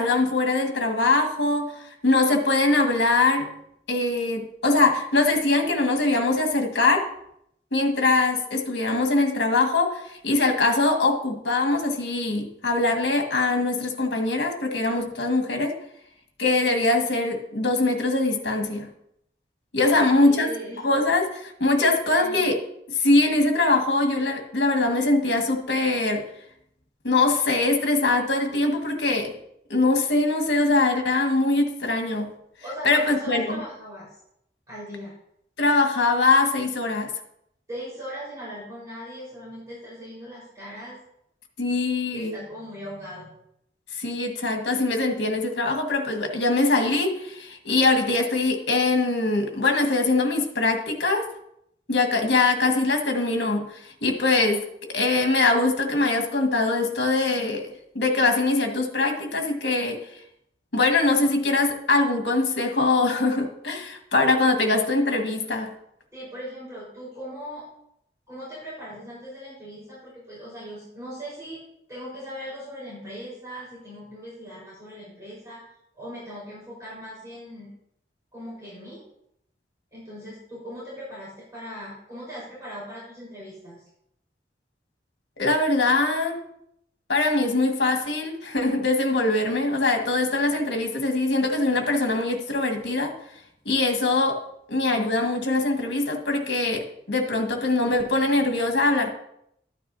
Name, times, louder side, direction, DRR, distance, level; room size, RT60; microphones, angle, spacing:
voice 1, 0.0-3.5 3.9-7.1 7.7-15.7 16.4-18.9 19.7-20.5 20.8-22.5 22.9-26.2 27.0-29.3 29.7-32.3 32.8-33.6 35.6-37.1 41.6-42.4 43.9-51.2 51.9-54.6 54.9-60.0 60.7-65.7 85.4-86.4 87.1-93.1 93.7-94.4 94.7-99.1, left 2 dB, 70° left, 3 dB, 1.7 m, -22 dB
voice 2, 19.8-20.8 21.8-22.4 32.6-34.1 34.7-35.1 37.7-41.0 42.1-43.3 64.6-64.9 66.1-67.6 68.3-71.6 71.9-75.6 75.9-77.7 78.3-79.0 79.9-83.8, equal, 20° right, -9 dB, 4.3 m, -39 dB
13.5 x 9.3 x 2.7 m, 0.75 s
head